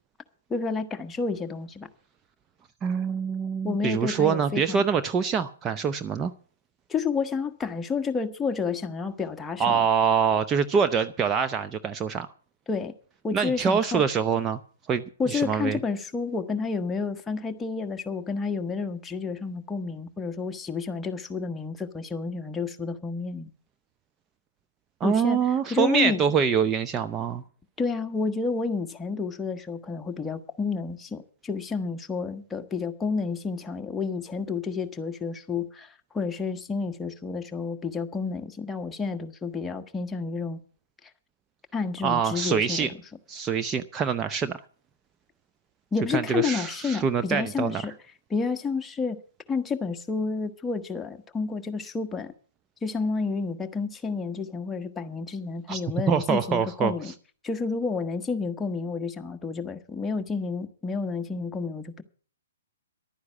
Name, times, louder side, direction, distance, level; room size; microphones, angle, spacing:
voice 1, 0.5-1.9 3.6-4.8 6.9-9.8 12.7-12.9 13.2-14.0 15.2-23.5 25.0-25.4 25.7-26.2 27.8-40.6 41.7-42.9 45.9-47.9 48.3-49.2 49.5-52.3 52.8-57.1 57.4-62.0, left 4 dB, 10° left, 1.3 m, -30 dB
voice 2, 2.8-6.3 9.6-12.3 13.3-14.6 14.9-15.8 25.0-27.4 42.0-42.9 43.3-44.6 46.1-47.8 55.7-55.8 56.1-57.1, right 6 dB, 20° right, 0.7 m, -25 dB
12.0 x 9.6 x 7.3 m
figure-of-eight pair, 125°, 0 cm